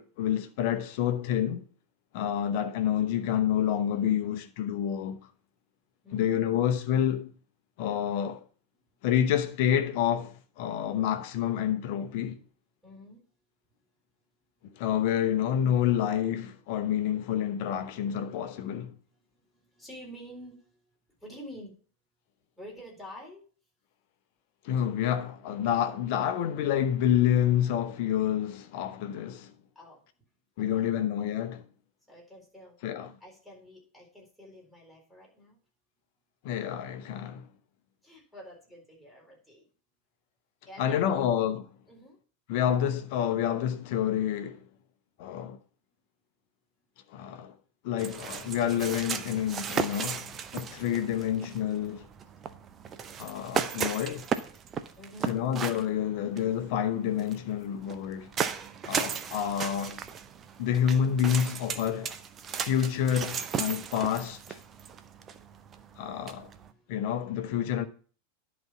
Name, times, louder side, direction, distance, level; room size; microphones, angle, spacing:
voice 1, 0.0-1.6 2.1-5.2 6.1-7.3 7.8-8.4 9.0-12.4 14.8-18.9 24.6-29.5 30.6-31.6 32.8-33.1 36.4-37.5 40.8-41.7 42.5-44.6 45.2-45.6 47.1-47.5 47.8-52.1 53.2-54.3 55.3-58.3 58.8-60.0 60.6-62.1 62.5-64.6 66.0-66.5 66.9-67.9, left 10 dB, 50° left, 0.9 m, -28 dB
voice 2, 6.0-6.4 12.8-13.2 19.5-20.7 21.2-21.7 22.6-23.4 29.8-30.0 30.6-30.8 32.1-32.8 33.2-35.6 38.0-39.6 40.7-41.3 41.9-42.2 55.0-55.3 66.7-66.8, equal, ahead, 4.2 m, -48 dB
sound 1, 48.0-66.7, right 7 dB, 25° right, 0.6 m, -36 dB
11.0 x 4.3 x 5.8 m
figure-of-eight pair, 90°, 0 cm